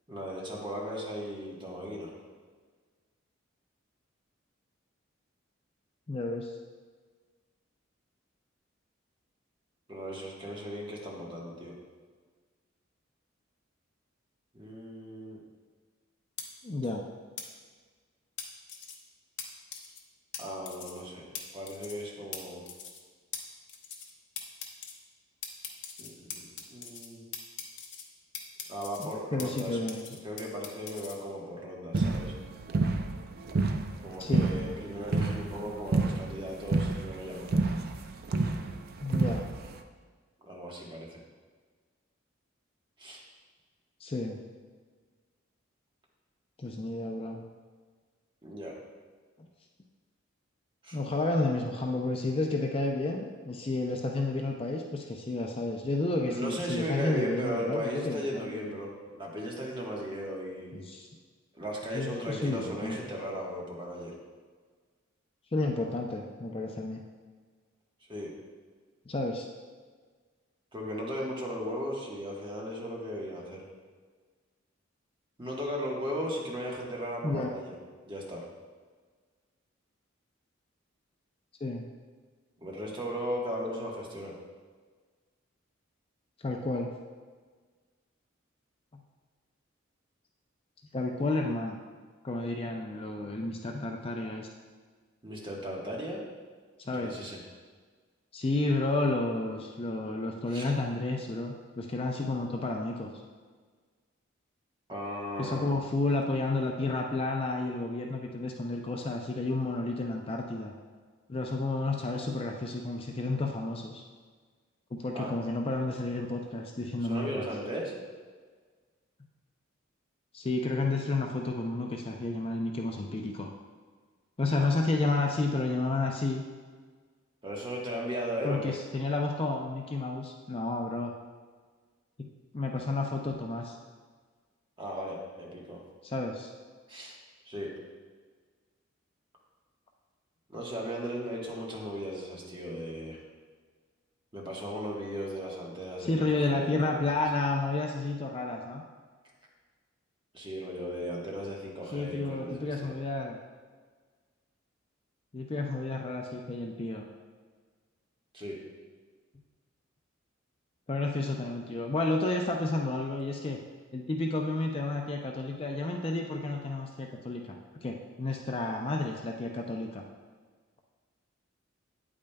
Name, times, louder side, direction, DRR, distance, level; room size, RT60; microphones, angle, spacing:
voice 1, 0.1-2.1 9.9-11.7 14.5-15.4 20.4-21.3 21.5-22.6 26.0-27.2 28.7-29.8 30.2-32.3 34.0-37.7 40.4-41.2 43.0-43.2 48.4-48.8 50.8-51.0 56.1-60.8 61.5-64.1 68.1-68.3 70.7-73.6 75.4-77.7 78.1-78.4 82.6-84.3 95.2-96.2 96.9-97.4 100.5-100.7 104.9-105.7 115.1-115.3 117.0-117.9 124.6-124.7 127.4-128.7 134.8-135.8 136.9-137.2 137.4-137.7 140.5-143.2 144.3-147.1 150.3-152.9 158.3-158.6, equal, 25° right, -2 dB, 1.3 m, -37 dB
voice 2, 6.1-6.5 16.6-17.0 29.0-30.2 34.2-34.5 39.0-39.5 44.0-44.4 46.6-47.4 49.4-49.5 50.9-58.8 60.7-61.1 61.9-63.0 65.5-67.0 69.1-69.5 77.2-77.5 81.6-81.9 86.4-86.9 88.9-89.0 90.9-91.8 92.2-94.5 96.8-97.2 98.3-103.1 105.4-110.7 111.3-114.0 114.9-117.4 120.3-123.5 124.4-126.4 128.4-131.1 132.2-133.7 136.0-136.5 146.0-148.8 151.9-153.4 155.3-157.0 160.9-163.6 163.9-167.6 167.8-170.0, left 2 dB, 30° left, 1 dB, 0.5 m, -31 dB
sound 1, 16.4-16.5 17.4-17.5 18.4-19.0 19.4-19.5 19.7-20.0 20.3-20.4 20.7-21.0 21.3-21.4 21.7-22.0 22.3-22.4 22.7-23.0 23.3-23.4 23.7-24.1 24.4-24.9 25.4-27.1 27.3-28.0 28.3-29.6 29.9-31.1, left 8 dB, 60° left, 0.9 m, -41 dB
sound 2, 31.9-39.8, right 3 dB, 50° right, 0.5 m, -30 dB
8.8 x 8.6 x 2.3 m, 1.5 s
head